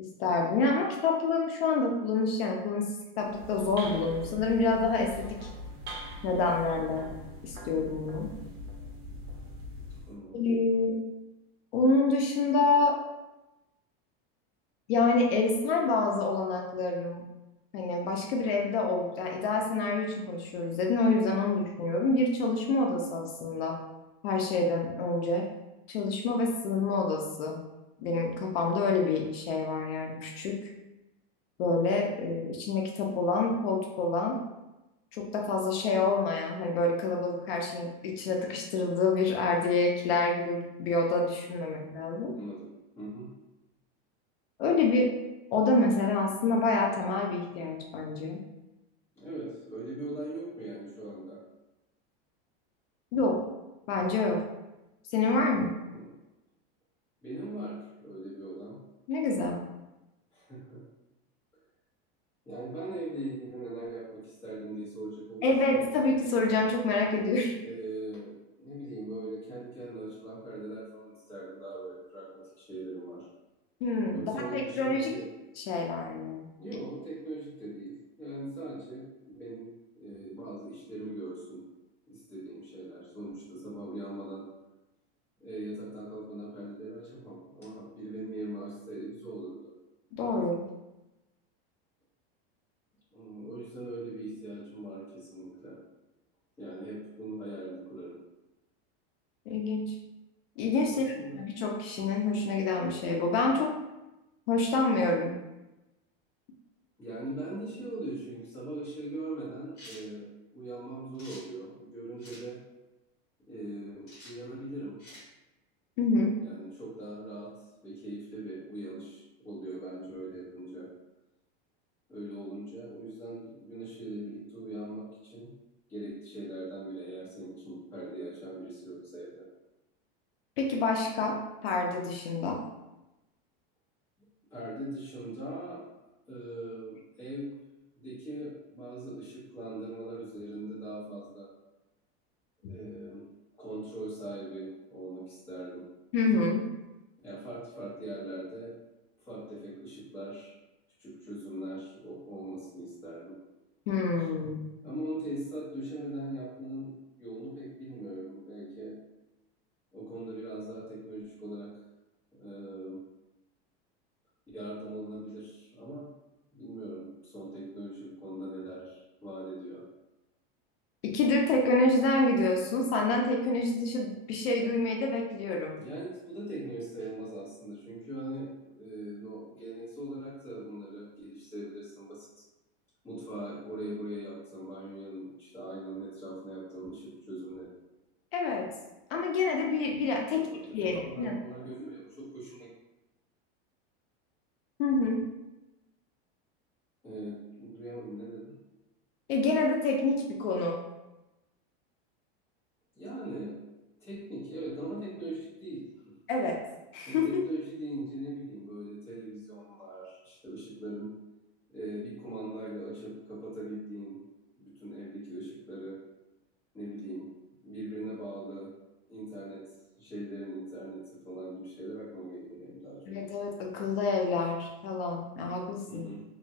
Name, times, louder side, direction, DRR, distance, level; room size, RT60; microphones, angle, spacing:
voice 1, 0.0-5.5 6.2-7.1 7.4-8.4 10.3-11.0 11.7-13.0 14.9-17.2 17.7-23.8 24.2-25.5 25.9-27.7 28.0-30.7 31.6-34.4 35.1-42.4 44.6-45.2 45.5-48.4 53.1-53.4 53.9-54.5 55.1-55.7 59.1-59.6 65.4-67.6 73.8-75.2 75.6-76.5 90.1-90.6 99.5-100.0 100.6-103.8 104.5-105.4 116.0-116.4 130.6-132.6 142.6-142.7 146.1-146.6 153.9-154.7 171.0-175.8 188.3-188.7 189.1-190.5 190.7-191.4 194.8-195.2 199.3-200.8 206.3-206.6 206.9-207.4 223.1-226.0, left 3 dB, 65° left, 1 dB, 0.5 m, -28 dB
sound 1, 3.2-10.1, left 1 dB, 70° right, 0.8 m, -43 dB
voice 2, 9.9-10.4 42.3-42.6 43.0-43.3 49.2-51.4 55.9-56.1 57.2-58.8 60.3-60.8 62.4-65.8 67.6-73.3 74.1-75.3 76.6-79.0 79.3-79.7 79.9-81.6 82.1-84.4 85.4-89.7 93.1-95.8 96.6-98.2 100.9-101.4 107.0-110.3 110.5-112.6 113.5-115.0 116.4-117.5 117.8-120.9 122.1-125.5 125.9-129.4 134.2-135.8 136.3-137.6 138.0-141.5 142.7-143.3 143.6-145.8 147.2-148.7 149.2-150.5 151.0-153.3 154.2-154.3 154.8-156.9 157.2-159.0 159.9-161.7 162.3-163.0 164.5-166.1 166.5-169.8 175.8-182.4 183.0-187.7 190.3-190.4 190.8-192.7 197.0-198.5 202.9-203.5 204.0-206.1 207.1-211.1 211.7-214.2 214.6-216.0 216.7-217.3 217.6-218.7 219.1-219.6 220.0-221.0 221.2-223.1 225.9-226.2, right 1 dB, 10° left, -10 dB, 0.9 m, -41 dB
sound 2, 109.8-110.1 111.1-111.5 112.2-112.5 114.1-114.4 115.0-115.3, left 1 dB, 30° left, 1.3 m, -49 dB
2.9 x 2.7 x 2.6 m, 0.98 s
supercardioid pair, 175°, 32 cm